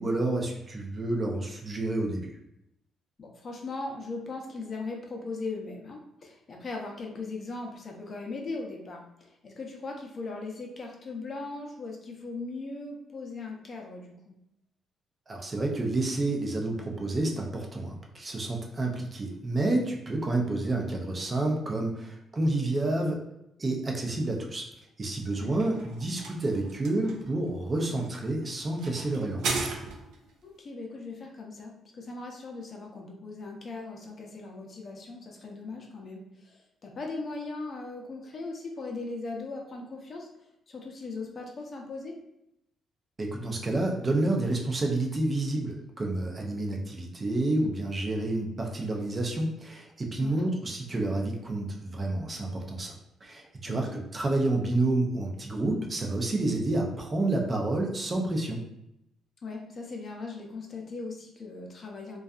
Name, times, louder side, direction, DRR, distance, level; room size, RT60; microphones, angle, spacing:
voice 1, 0.0-2.3 15.3-23.2 23.6-24.7 25.0-29.4 43.2-58.6, right 2 dB, 30° right, 1 dB, 0.5 m, -29 dB
voice 2, 3.2-14.4 25.4-25.8 30.4-40.3 40.7-42.2 50.2-50.5 53.6-53.9 59.4-62.2, left 3 dB, 45° left, 0 dB, 0.6 m, -39 dB
sound 1, 25.2-30.3, right 4 dB, 85° right, 0.4 m, -37 dB
2.6 x 2.3 x 2.3 m, 0.82 s
cardioid pair, 90°, 0 cm